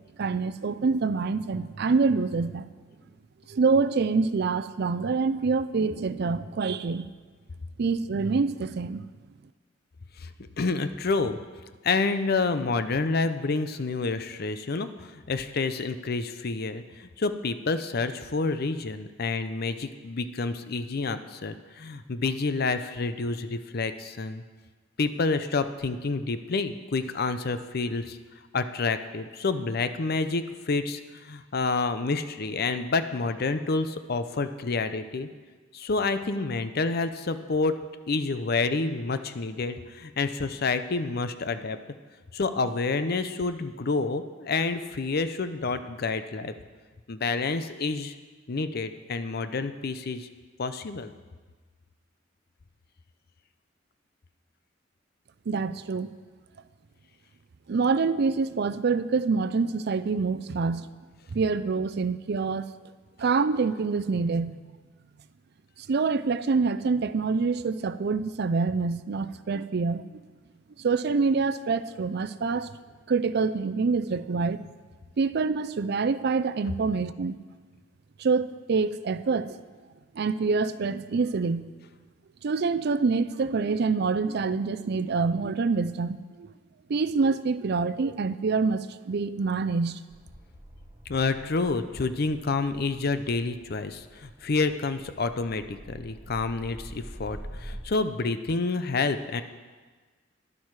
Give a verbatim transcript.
Kindness opens the minds and anger loses them. Slow change lasts longer and fear fades it uh, quietly. Peace remains the same. True. And uh, modern life brings new stress, you know. Stress increase fear. So people search for reason and magic becomes easy answer. Busy life reduce reflection. People stop thinking deeply. Quick answer feels attractive. So black magic fits uh, mystery and but modern tools offer clarity. So I think mental health support is very much needed and society must adapt. So awareness should grow and fear should not guide life. Balance is needed and modern peace is possible. That's true. Modern peace is possible because modern society moves fast. Fear grows in chaos. Calm thinking is needed. Slow reflection helps, and technology should support this awareness, not spread fear. Social media spreads rumors fast. Critical thinking is required. People must verify the information. Truth takes efforts, and fear spreads easily. Choosing truth needs the courage, and modern challenges need a modern wisdom. Peace must be priority, and fear must be managed. Uh, true, choosing calm is a daily choice. Fear comes automatically. Calm needs effort. So breathing help and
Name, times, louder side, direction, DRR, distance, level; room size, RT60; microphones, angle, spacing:
voice 1, 0.2-2.7 3.5-7.1 7.8-9.0 55.5-56.1 57.7-60.9 61.3-62.7 63.2-64.6 65.9-70.0 70.8-72.7 73.1-74.6 75.2-77.4 78.2-79.6 80.2-81.7 82.4-86.5 86.9-90.0, right 4 dB, 60° right, 14 dB, 0.4 m, -26 dB
voice 2, 10.6-11.4 11.8-24.4 25.0-28.2 28.5-35.3 35.7-37.8 38.1-41.8 42.3-46.5 47.1-48.1 48.5-50.3 50.6-51.1 91.1-99.4, left 3 dB, 55° left, 11 dB, 0.6 m, -28 dB
sound 1, 90.1-97.8, right 1 dB, 25° right, 1.1 m, -46 dB
12.0 x 11.0 x 4.8 m, 1.4 s
head